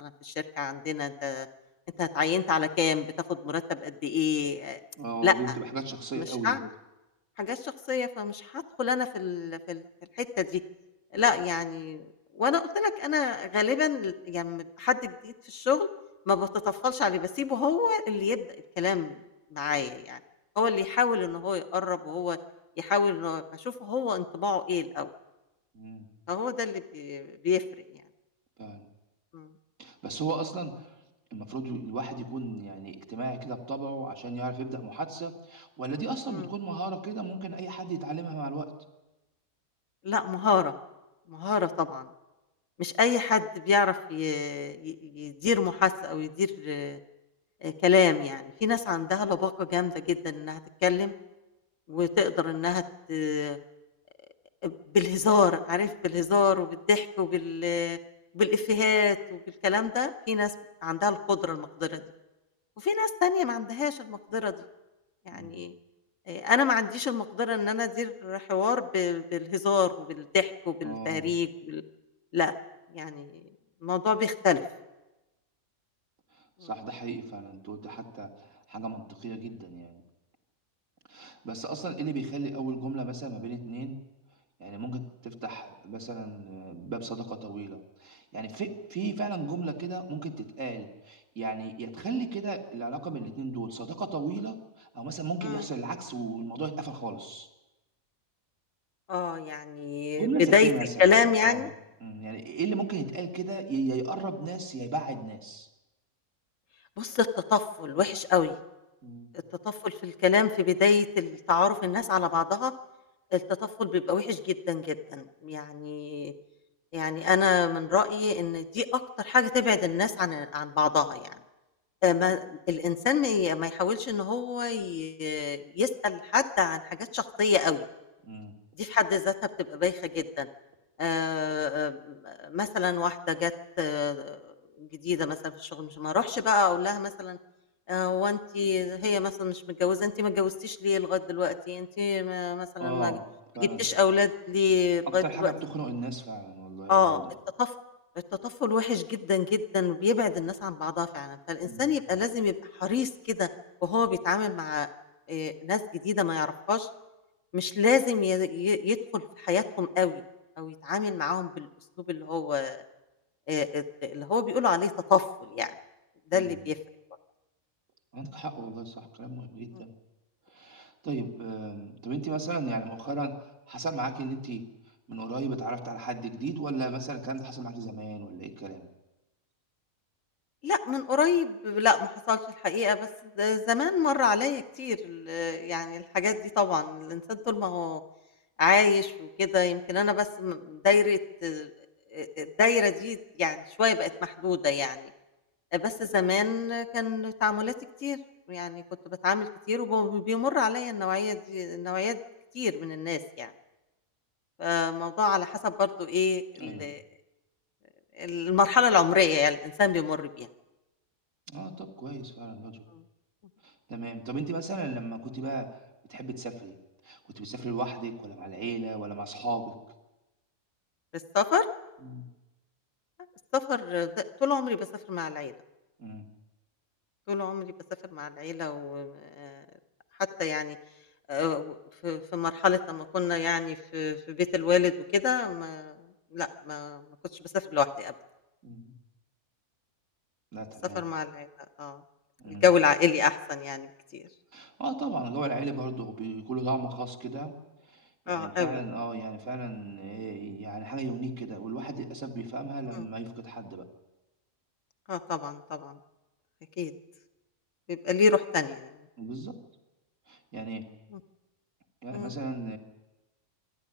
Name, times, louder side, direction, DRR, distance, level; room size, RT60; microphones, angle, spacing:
voice 1, 0.0-1.5 2.0-4.8 5.2-5.4 6.2-6.7 7.4-9.8 10.2-10.6 11.1-12.0 12.3-15.9 16.3-18.5 18.8-19.1 19.5-20.2 20.6-22.4 22.8-25.1 26.3-27.6 29.3-29.5 36.3-36.5 40.0-40.7 41.3-42.1 42.8-47.0 47.6-51.1 51.9-52.8 53.1-53.6 54.6-58.0 58.3-60.5 60.8-62.0 62.8-64.6 65.3-65.7 66.3-71.8 72.3-72.5 72.9-73.5 73.8-74.6 76.6-76.7 95.4-95.7 99.1-100.7 101.0-101.7 107.0-108.6 109.6-112.7 113.3-116.3 116.9-121.4 122.0-127.8 128.8-130.5 131.0-137.4 137.9-143.2 143.6-145.5 146.9-147.2 147.6-147.7 148.4-153.5 153.8-154.9 155.3-156.9 157.5-160.2 160.6-161.7 162.1-162.8 163.5-165.7 166.3-166.8 169.7-169.8 180.6-188.0 188.6-191.7 192.1-195.1 195.7-197.7 198.0-198.2 198.5-202.2 202.5-203.5 204.6-207.0 208.2-210.5 221.3-221.7 223.5-225.5 227.3-227.7 228.1-229.6 230.2-230.8 231.3-231.8 232.0-236.0 236.3-237.0 237.5-238.1 240.9-241.5 241.8-242.0 242.5-244.2 248.3-248.8 252.9-253.0 255.1-256.0 256.8-256.9 257.9-258.9 261.1-261.2 262.1-262.3, left 6 dB, 65° left, 8 dB, 1.3 m, -27 dB
voice 2, 5.0-6.6 25.7-26.1 28.6-28.9 29.8-30.9 31.3-38.7 65.3-65.6 70.8-71.3 76.6-80.0 81.1-84.0 84.6-97.5 100.1-101.7 102.0-105.7 109.0-109.3 128.2-128.5 142.8-143.2 143.5-143.9 145.1-147.3 151.6-151.9 166.3-166.6 168.1-169.9 170.5-173.3 173.7-174.6 175.1-178.9 206.6-206.9 211.5-212.8 213.6-215.7 216.1-216.8 217.0-219.7 222.0-222.2 226.0-226.3 238.6-238.9 240.5-241.0 242.4-242.7 244.5-247.5 247.9-248.0 248.3-253.8 259.2-259.6 260.3-260.8 262.0-262.8, right 3 dB, 60° right, 2 dB, 2.4 m, -35 dB
26.5 x 11.5 x 9.8 m, 1.0 s
omnidirectional pair, 1.5 m